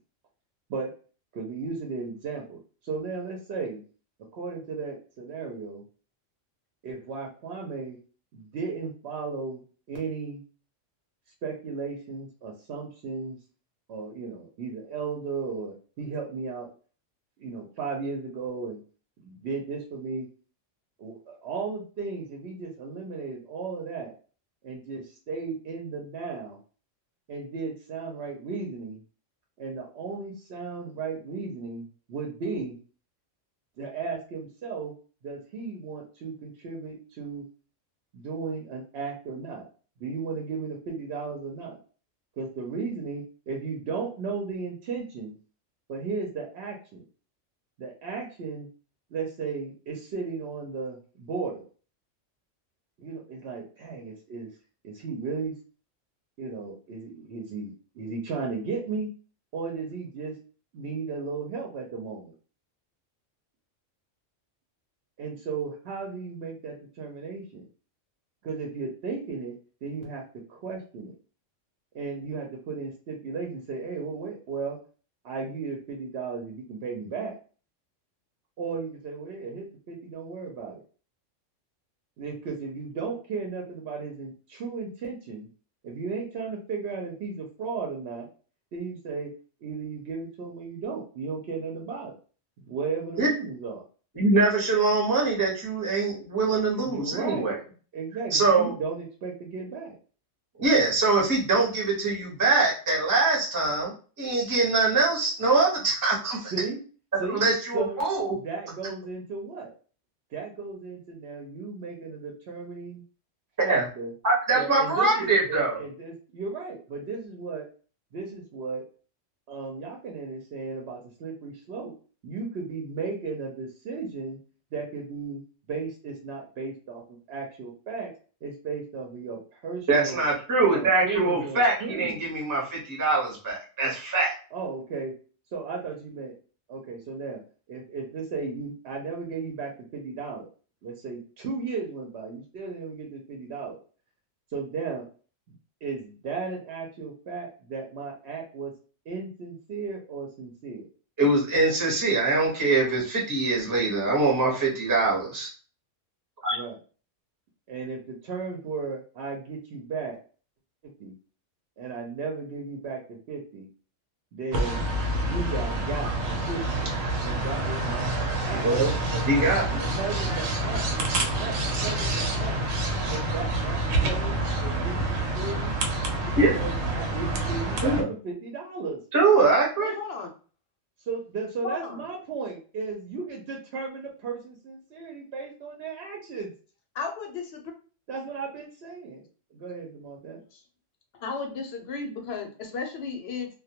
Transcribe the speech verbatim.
But because we use it as an example. So now let's say, according to that scenario, if Raquame didn't follow any speculations, assumptions, or, you know, he's an elder, or he helped me out, you know, five years ago and did this for me, all the things, if he just eliminated all of that and just stayed in the now and did sound right reasoning, and the only sound right reasoning would be to ask himself, does he want to contribute to doing an act or not? Do you want to give me the fifty dollars or not? Because the reasoning, if you don't know the intention, but here's the action. The action, let's say, is sitting on the border. You know, it's like, dang, is is is he really, you know, is is he is he trying to get me, or does he just need a little help at the moment? And so how do you make that determination? Because if you're thinking it, then you have to question it. And you have to put in stipulations, say, hey, well, wait, well, I give you the fifty dollars if you can pay me back. Or you can say, well, yeah, hit the fifty, don't worry about it. Because if you don't care nothing about his in, true intention, if you ain't trying to figure out if he's a fraud or not, then you say, either you give it to him or you don't. You don't care nothing about it. Whatever the reasons are. You never should loan money that you ain't willing to lose right. anyway. Exactly. So you don't expect to get back. Yeah, so if he don't give it to you back that last time, he ain't getting nothing else no other time. See? Unless you a fool. That goes into what? That goes into now you making a determining factor. Yeah. I, that's my prerogative though. And this, you're right. But this is what this is what um Yakinen is saying about the slippery slope. You could be making a decision that could be based, it's not based off of actual facts, it's based off of your personal. That's not true. It's actual fact. He didn't give me my fifty dollars back. That's fact. Oh, okay. So I thought you meant, okay, so now, if, if let's say you, I never gave you back the fifty dollars. Let's say two years went by, you still didn't get the fifty dollars. So now, is that an actual fact that my act was insincere or sincere? It was insincere. I don't care if it's fifty years later. I want my fifty dollars. Right. And if the terms were, I get you back fifty, and I never give you back the fifty, then you got got fifty. Well, he got yeah. fifty dollars. Sure, I agree. Hold on. So, that, so that's my point, is you can determine the person's sincerity based on their actions. I would disagree. That's what I've been saying. Go ahead, Demonte. I would disagree because, especially if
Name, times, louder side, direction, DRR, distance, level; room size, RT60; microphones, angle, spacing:
voice 1, 1.3-2.6 2.8-3.8 4.3-5.8 6.8-8.0 8.3-9.6 9.9-10.4 11.4-13.4 13.9-16.7 17.4-18.8 19.2-20.3 21.0-24.1 24.6-26.6 27.3-29.0 29.6-32.8 33.8-34.9 35.2-37.4 38.1-39.7 40.0-41.8 42.4-45.3 45.9-47.0 47.8-48.7 49.1-51.6 53.0-54.5 54.8-55.5 56.4-59.1 59.5-60.3 60.7-62.3 65.2-67.6 68.4-69.5 69.8-70.2 70.5-71.1 71.9-74.8 75.2-77.3 78.6-80.8 82.2-85.5 85.8-88.3 88.7-89.3 89.6-92.1 92.7-93.8 96.6-97.5 97.9-100.0 106.5-106.8 107.2-107.5 107.7-108.0 108.4-109.7 110.3-113.0 113.6-114.1 114.5-117.7 118.1-118.8 119.5-121.9 122.2-124.4 124.7-125.4 125.7-128.1 128.4-130.2 130.7-132.2 134.5-135.1 135.5-136.3 136.7-137.4 137.7-140.5 140.8-143.8 144.5-145.1 145.8-148.7 149.1-150.9 156.5-156.8 157.7-160.2 161.0-161.1 161.8-163.7 164.3-164.8 165.2-166.9 167.2-168.2 168.4-168.7 169.1-170.9 171.3-172.6 173.1-175.8 176.3-178.0 178.2-179.0 181.0-186.5 188.1-189.3 189.5-190.4, right 4 dB, 65° right, 0 dB, 0.8 m, -35 dB
voice 2, 94.1-97.6 98.3-98.7 100.6-103.9 104.2-106.5 107.3-108.3 113.7-113.8 114.2-115.8 129.9-134.3 151.2-155.5 156.4-156.6 168.6-168.9 169.3-169.9 176.4-176.6 177.8-178.1 179.1-179.9, right 3 dB, 20° right, -2 dB, 0.6 m, -23 dB
sound 1, 164.5-178.0, right 1 dB, 90° right, 1.0 m, -28 dB
voice 3, 179.8-180.3 181.6-182.0 186.9-187.7 190.5-190.6 191.2-193.5, left 4 dB, 65° left, 4 dB, 0.7 m, -34 dB
2.2 x 2.1 x 2.7 m, 0.38 s
omnidirectional pair, 1.3 m